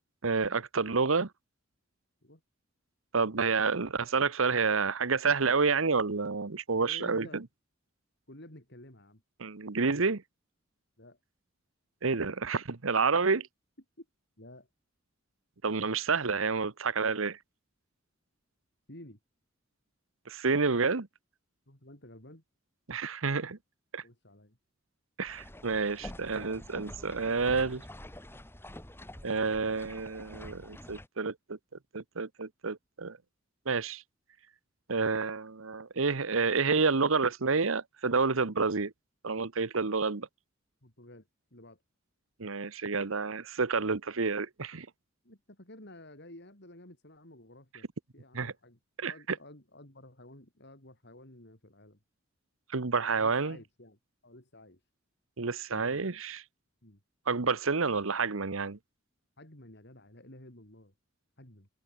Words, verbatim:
آه، اكتر لغة. طب هي اسالك سؤال، هي حاجة سهلة قوي يعني ولا مش مباشرة قوي سهلة، كده؟ كلنا بنتكلمها يا عم. انجليزي. لا. ايه ده؟ العربي. لا. طب ما مش سهلة هي، ما بتضحك عليها ليه؟ صيني. الصيني بجد؟ شفت بقى انت غلبان. خش عليا. ماشي، تعال نسأل سؤال. آه... ماشي. آه... ايه آه، ايه هي اللغة الرسمية في دولة البرازيل؟ طالما انت جيت للغات بقى. برتغالي اللي بعده. ماشي يا جدع، الثقة اللي انت فيها دي. انت فاكرنا جاي ابدا، انا جاي من ثانويه عامه جغرافيا. في إيه يا عم الحاج؟ أج... أج... اكبر حيوان اكبر حيوان في العالم. أكبر لسه حيوان. عايش يعني. اه لسه عايش. لسه عايش. مم. أكبر سنا ولا حجما يعني؟ حجما يا جدع، لا اله الا الله. حجما.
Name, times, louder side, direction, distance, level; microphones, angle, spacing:
voice 1, 0.2-1.3 3.1-7.3 9.4-10.2 12.0-13.5 15.6-17.4 20.3-21.1 22.9-23.6 23.9-24.0 25.2-27.8 29.2-31.6 31.9-33.2 33.7-34.0 34.9-38.9 39.2-40.3 42.4-44.9 48.3-48.5 49.0-49.1 52.7-53.6 55.4-56.4 57.3-58.8, right 4 dB, 80° right, 1.1 m, -29 dB
voice 2, 6.8-7.5 8.3-9.2 11.0-11.2 14.0-14.1 14.4-14.7 18.9-19.2 21.7-22.4 24.0-24.6 40.8-41.8 45.2-47.9 48.1-52.0 53.1-54.8 55.7-56.1 56.8-57.0 59.4-60.9 61.4-61.7, left 1 dB, 55° left, 6.1 m, -52 dB
sound 1, 25.3-31.1, left 1 dB, 10° left, 3.3 m, -47 dB
head